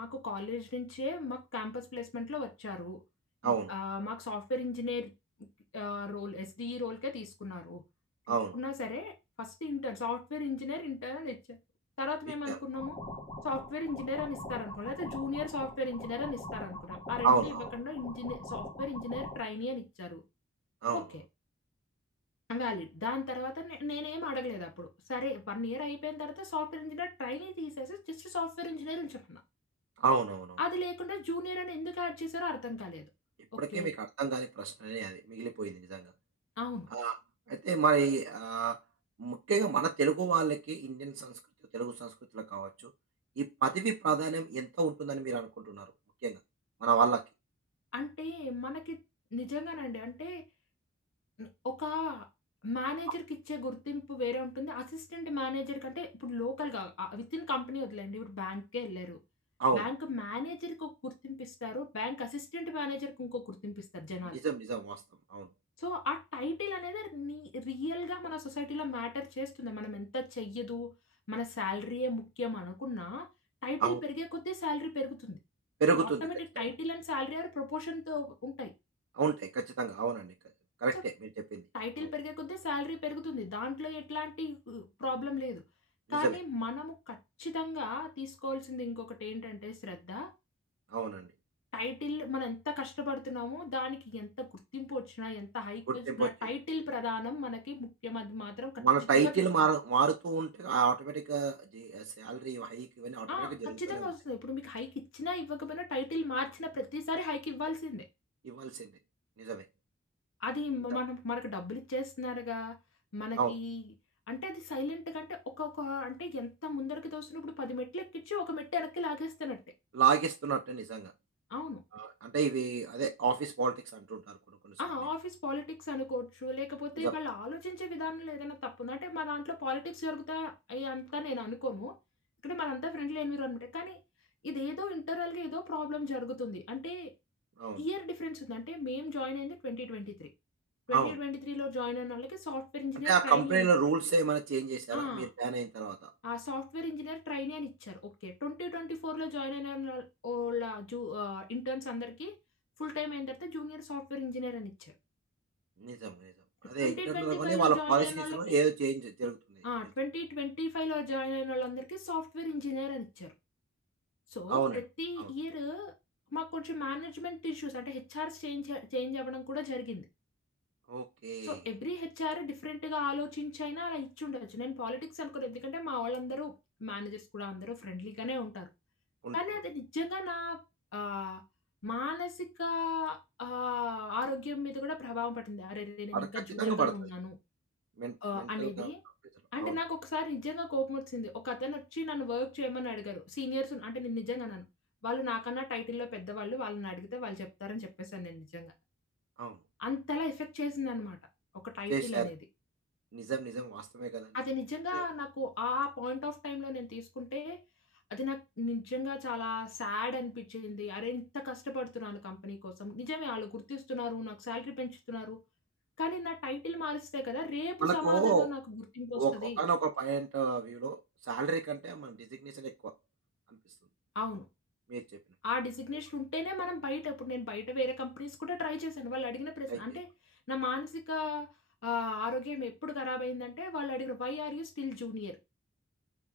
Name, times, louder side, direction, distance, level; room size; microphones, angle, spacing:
voice 1, 0.0-3.0 3.4-5.1 5.4-5.5 5.7-7.8 8.3-11.6 12.0-13.0 13.4-20.2 20.9-21.2 22.5-29.4 30.6-33.1 33.5-33.9 36.6-36.9 47.9-49.0 49.3-50.4 51.4-52.3 52.6-59.2 59.7-64.4 65.8-70.9 71.3-73.3 73.6-75.4 75.9-78.7 81.7-85.6 86.1-90.3 91.7-98.8 99.1-99.7 103.3-108.1 110.4-112.8 113.1-113.9 114.3-119.6 121.5-121.8 124.8-132.0 132.4-134.0 134.4-137.1 137.8-140.3 140.9-143.7 144.9-145.3 146.2-152.3 152.8-154.9 156.8-158.7 159.6-163.3 164.3-165.9 166.3-170.1 171.4-178.7 179.3-180.6 180.9-181.4 181.8-187.3 188.2-189.0 189.5-194.7 195.0-198.7 199.8-201.2 201.5-202.4 204.3-207.6 208.1-215.4 216.0-219.6 224.1-224.5 225.4-230.1 230.5-231.5 231.8-235.4, left 3 dB, 80° left, 0.7 m, -36 dB
sound 1, 12.7-19.4, left 1 dB, 20° left, 0.9 m, -43 dB
voice 2, 17.2-17.7 20.8-21.0 30.0-30.6 33.6-36.1 36.9-37.1 37.5-38.8 39.2-41.3 41.7-42.7 43.4-45.9 46.2-46.4 46.8-47.2 59.6-59.9 64.4-65.0 65.3-65.5 73.8-74.0 75.8-76.3 76.6-76.7 79.1-80.3 80.8-81.6 82.0-82.1 86.1-86.4 90.9-91.3 95.9-96.3 98.8-104.1 108.5-108.9 109.4-109.6 113.4-113.5 119.9-121.1 121.9-124.4 124.6-124.7 127.0-127.1 137.6-137.8 140.9-141.1 143.0-146.1 155.8-156.3 156.6-159.4 164.5-164.8 165.2-165.3 170.9-171.6 179.2-179.4 186.1-186.3 186.6-187.1 188.0-188.9 189.6-189.7 199.4-199.6 201.9-202.3 203.1-204.3 204.9-205.0 217.8-218.5 219.2-221.0 221.3-222.9 224.9-225.0 229.7-229.8, right 5 dB, 70° right, 0.4 m, -30 dB
5.3 x 2.9 x 2.3 m
head